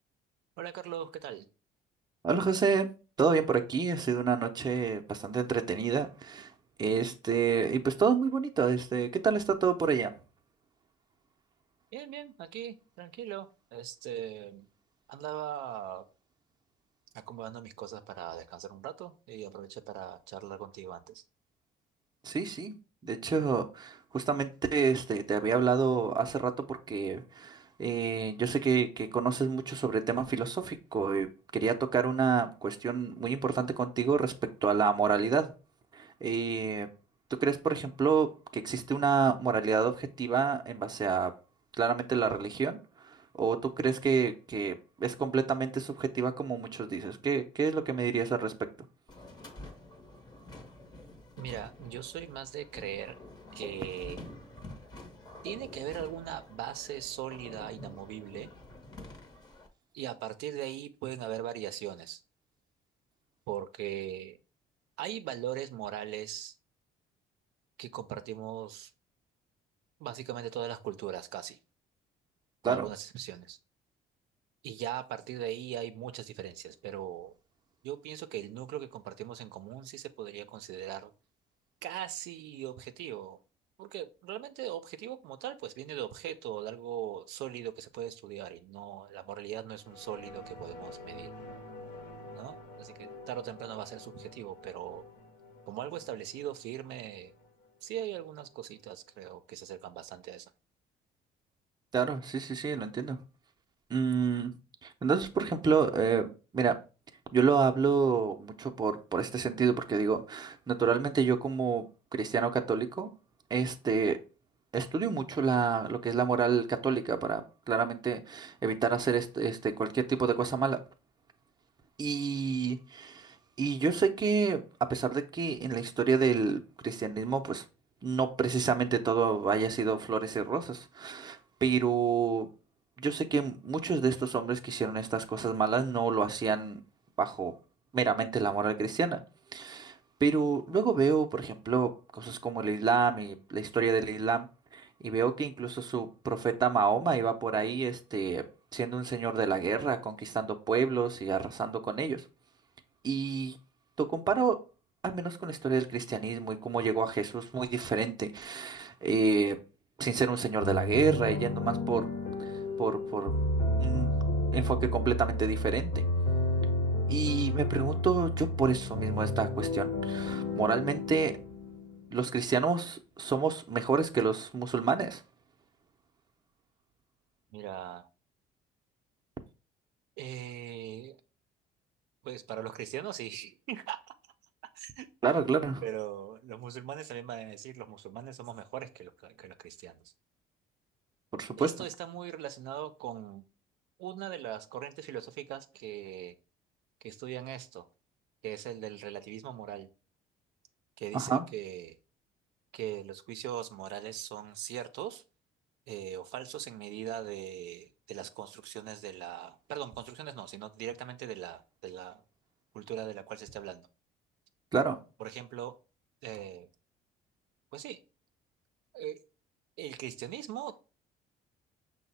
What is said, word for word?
Hola Carlos, ¿qué tal? Hola José, todo bien por aquí, ha sido una noche bastante entretenida, este, y pues todo muy bonito, este, ¿qué tal está todo por allá? Bien, bien, aquí, tranquilo. Este, andaba acomodando mis cosas para descansar un rato y aproveché para charlar contigo antes. Sí, sí, de hecho, justamente este, te había hablado hace rato porque eh, yo sé que, que conoces mucho sobre el tema filosófico y quería tocar una cuestión muy importante contigo respecto a la moralidad. Eh, ¿tú crees, por ejemplo, que existe una moralidad objetiva en base a claramente la religión? ¿O tú crees que, que es completamente subjetiva como muchos dices? ¿Qué, qué es lo que me dirías al respecto? Mira, yo soy más de creer que tiene que haber alguna base sólida, inamovible, y a partir de ahí pueden haber variaciones, porque hay valores morales que compartimos básicamente todas las culturas, casi, con Claro. algunas excepciones. Y ya a partir de ahí hay muchas diferencias, pero yo pienso que el núcleo que compartimos en común sí se podría considerar casi objetivo, porque realmente objetivo como tal, pues viene de objeto, de algo sólido que se puede estudiar y no, la moralidad no es un sólido que podemos medir, ¿no? Así que tarde o temprano va a ser subjetivo, pero como algo establecido, firme, sí hay algunas cositas, creo, que se acercan bastante a eso. Claro, sí, sí, sí, lo entiendo. Mm, entonces, por ejemplo, eh, mira, yo lo hablo mucho por, por este sentido, porque digo, naturalmente yo como cristiano católico, este, estudio mucho la, lo que es la moral católica para claramente evitar hacer este, este, cualquier tipo de cosa mala. Y, y yo sé que a pesar de que en la historia del cristianismo, pues no precisamente todo haya sido flores y rosas, pero yo sé que muchos de estos hombres que hicieron estas cosas malas no lo hacían bajo meramente la moral cristiana. Pero luego veo, por ejemplo, cosas como el Islam y la historia del Islam, y veo que incluso su profeta Mahoma iba por ahí, este, siendo un señor de la guerra, conquistando pueblos y arrasando con ellos. Y lo comparo al menos con la historia del cristianismo y cómo llegó a Jesús muy diferente, eh, sin ser un señor de la guerra y yendo más por por, por un enfoque completamente diferente. Y me pregunto yo por eso mismo esta cuestión. Moralmente, ¿los cristianos somos mejores que los musulmanes? Mira, eh, pues para los cristianos sí. Claro, claro. Pero los musulmanes también van a decir, los musulmanes somos mejores que los, que los cristianos. Por Esto supuesto. está muy relacionado con una de las corrientes filosóficas que, que estudian esto, que es el del relativismo moral, que dice Ajá. que, que los juicios morales son ciertos eh, o falsos en medida de, de las construcciones de la, perdón, construcciones no, sino directamente de la, de la cultura de la cual se esté hablando. Claro. Por ejemplo, eh, pues sí. Eh, el cristianismo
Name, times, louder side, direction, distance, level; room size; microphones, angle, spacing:
voice 1, 0.6-1.5 11.9-14.7 15.1-16.1 17.1-21.2 51.4-53.2 53.5-54.2 55.4-58.5 59.9-62.2 63.5-64.4 65.0-66.5 67.8-68.9 70.0-71.6 72.6-73.6 74.6-77.3 77.8-81.1 81.8-83.4 83.8-91.3 92.3-95.0 95.7-97.3 97.8-100.5 177.5-178.1 180.2-181.2 182.2-184.2 184.7-185.1 185.8-190.0 191.6-193.4 194.0-196.4 197.0-197.9 198.4-199.9 201.0-202.0 202.7-205.2 205.9-212.2 212.7-213.9 215.2-215.8 216.2-216.7 217.7-218.0 218.9-219.2 219.8-220.8, right 12 dB, 85° right, 0.4 m, -40 dB
voice 2, 2.2-2.9 3.2-6.5 6.8-10.1 22.2-22.7 23.0-31.3 31.5-34.3 34.6-35.5 35.9-36.9 37.4-41.3 41.8-42.8 43.4-48.5 72.6-72.9 101.9-103.2 103.9-104.5 104.8-106.3 106.5-106.7 107.3-111.8 112.1-113.1 113.5-114.2 114.7-120.8 122.0-124.6 124.9-127.6 128.0-132.5 133.0-136.8 137.2-137.5 137.9-139.2 139.5-139.9 140.2-144.5 144.7-148.4 148.7-152.2 153.0-153.6 154.0-154.6 155.0-159.6 160.0-162.1 162.4-162.5 162.8-163.3 163.8-164.1 164.5-165.9 167.1-171.3 172.1-175.2 185.2-185.8 191.3-191.7 201.1-201.4 214.7-215.0, right 6 dB, 25° right, 0.5 m, -29 dB
sound 1, 49.1-59.7, left 2 dB, 25° left, 0.8 m, -48 dB
sound 2, 89.8-98.8 99.1-99.2, left 2 dB, 85° left, 0.9 m, -49 dB
sound 3, 160.6-172.3, left 1 dB, 55° left, 1.0 m, -31 dB
5.7 x 2.1 x 4.0 m
cardioid pair, 110°, 17 cm